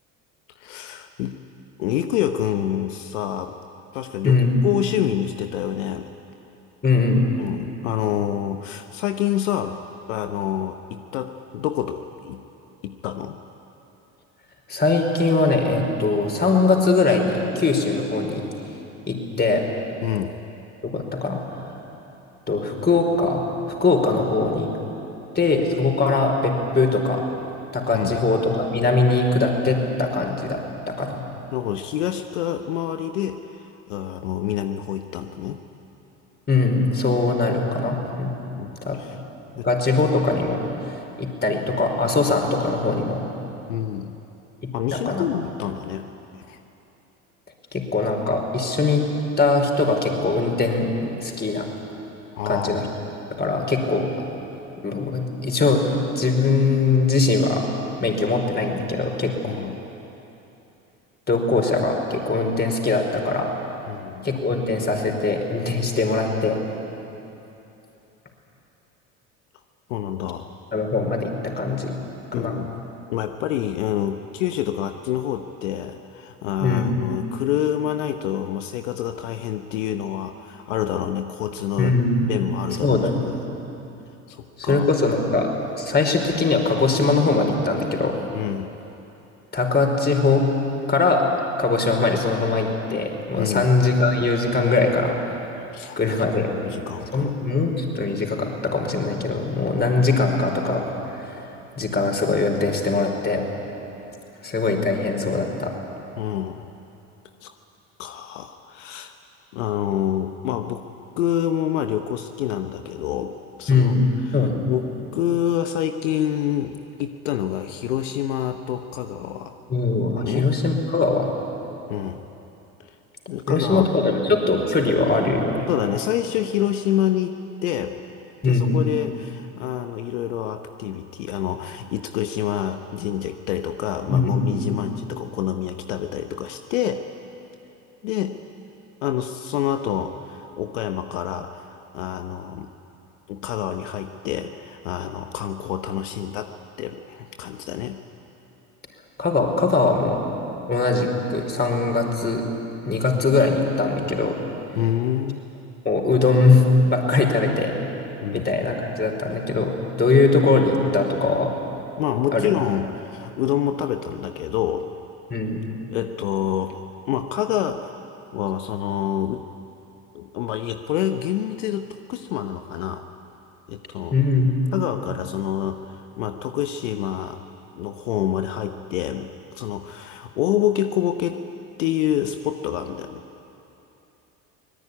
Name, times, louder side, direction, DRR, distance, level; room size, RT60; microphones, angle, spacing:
voice 1, 0.6-1.4 1.8-3.6 3.9-4.3 4.6-6.1 7.4-9.8 10.1-12.4 12.8-13.4 20.0-20.3 27.9-28.2 31.5-35.6 38.6-39.2 39.6-39.7 43.7-44.1 44.7-46.1 46.3-46.6 52.3-52.9 59.5-59.8 63.9-64.3 69.9-70.4 72.3-72.7 73.1-81.9 82.3-83.3 84.3-84.9 88.3-88.7 93.3-93.7 95.7-96.1 96.5-97.3 106.2-106.7 107.4-107.5 108.0-109.1 109.5-110.8 111.2-113.9 114.7-119.5 120.2-120.5 121.9-122.2 123.3-123.9 125.7-127.4 127.6-127.9 128.4-137.0 138.0-138.4 139.0-142.7 143.3-146.5 146.8-148.0 154.8-155.4 158.2-158.5 162.0-164.9 165.9-168.0 168.3-169.4 170.1-173.0 173.7-174.1 174.7-177.4 177.8-181.4 181.8-183.2, left 11 dB, 80° left, 7 dB, 1.1 m, -27 dB
voice 2, 4.2-4.6 6.8-7.3 14.7-18.4 19.1-19.6 20.8-21.7 22.5-23.4 23.8-24.7 25.3-27.2 27.7-31.2 36.5-38.3 38.8-39.0 39.6-43.2 44.6-45.2 47.7-49.1 49.4-51.7 52.4-52.9 53.4-54.1 54.8-55.8 56.1-57.6 58.0-59.7 61.3-63.5 64.2-66.6 70.7-71.9 72.3-72.6 76.6-76.9 81.8-82.3 82.8-83.3 84.6-85.5 85.7-88.2 89.5-90.4 90.9-91.2 91.6-95.4 95.9-96.5 97.1-103.5 104.4-105.7 113.7-114.0 114.3-114.6 119.7-121.3 123.5-125.7 128.4-128.8 134.1-134.7 149.2-150.2 150.7-152.4 152.8-154.3 155.8-157.7 158.3-161.5 162.3-162.5 165.3-165.6 174.1-174.5, left 3 dB, 25° left, 3 dB, 5.1 m, -21 dB
25.0 x 19.5 x 9.9 m, 3.0 s
hypercardioid pair, 75°, 37 cm